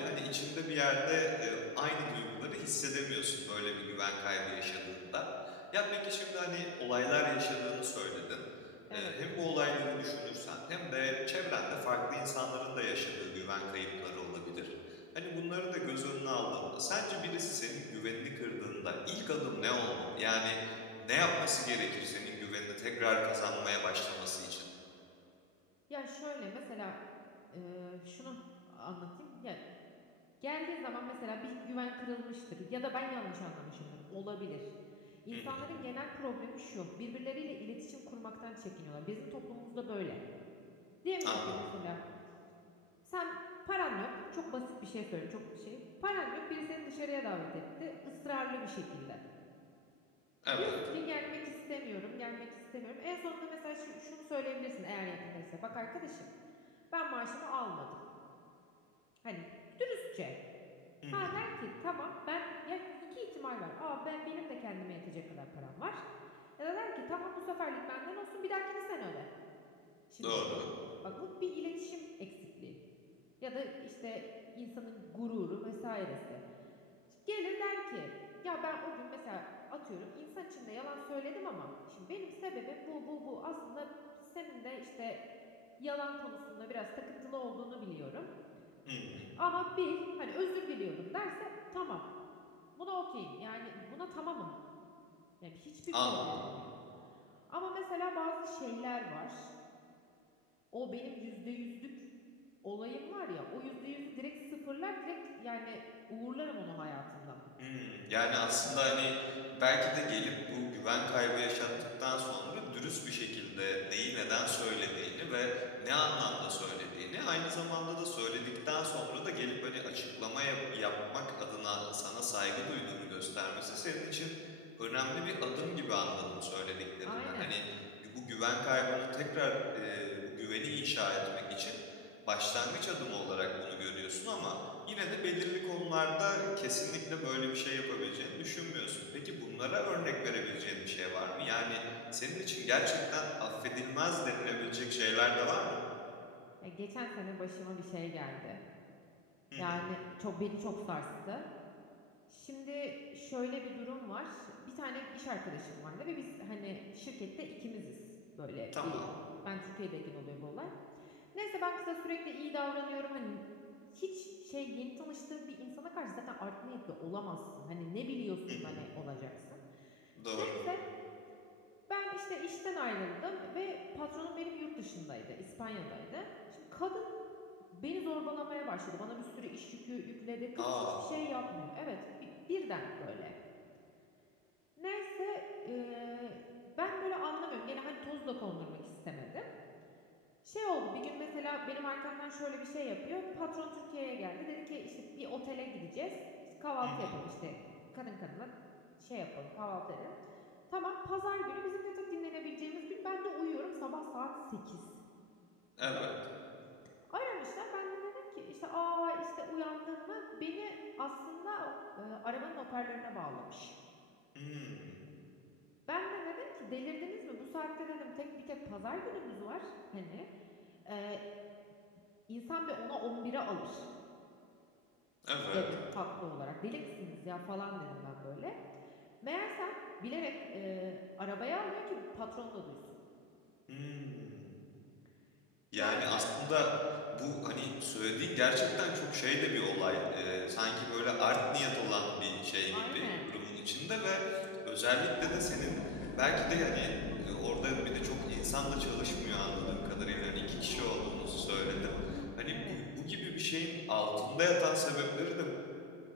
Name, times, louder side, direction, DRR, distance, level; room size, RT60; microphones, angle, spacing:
voice 1, 0.0-8.4 8.9-20.7 21.0-24.6 35.3-35.6 41.2-41.6 50.4-50.8 61.0-61.1 70.2-70.7 88.9-89.3 95.9-96.4 107.6-111.7 112.0-127.6 128.0-131.8 132.3-134.6 134.9-141.8 142.1-145.8 149.5-149.8 158.7-159.1 168.5-168.8 170.2-170.5 180.6-181.0 196.8-196.9 205.8-206.1 214.3-215.0 225.2-225.6 233.7-234.5 235.7-246.9 247.2-255.5, left 4 dB, 35° left, 0 dB, 1.5 m, -36 dB
voice 2, 25.9-27.0 27.5-28.4 28.7-29.6 30.4-40.2 41.0-42.0 43.1-43.4 43.7-49.2 50.6-56.3 56.6-57.9 59.2-59.5 59.8-60.4 61.1-66.0 66.3-69.3 70.1-70.4 71.0-72.8 73.4-74.3 74.5-76.4 77.3-78.1 78.4-83.9 84.3-85.2 85.8-88.3 89.4-92.1 92.8-94.5 95.4-96.7 97.5-99.5 100.7-102.1 102.6-105.8 106.1-107.4 111.8-111.9 127.0-127.5 146.6-148.6 149.6-151.5 152.3-158.0 158.4-159.0 159.4-163.5 163.9-169.3 169.7-170.9 171.9-176.3 176.7-177.2 177.7-183.4 184.8-189.5 190.4-196.2 196.6-197.6 197.9-198.5 199.0-200.4 200.7-204.8 205.9-206.1 207.1-213.8 215.9-221.2 222.3-223.9 225.5-232.8 235.8-236.2 242.7-243.3 252.5-252.8, left 3 dB, 15° left, 2 dB, 0.4 m, -42 dB
sound 1, 245.2-252.2, left 4 dB, 75° left, 1.1 m, -41 dB
9.0 x 7.8 x 3.8 m, 2.7 s
supercardioid pair, 115°, 34 cm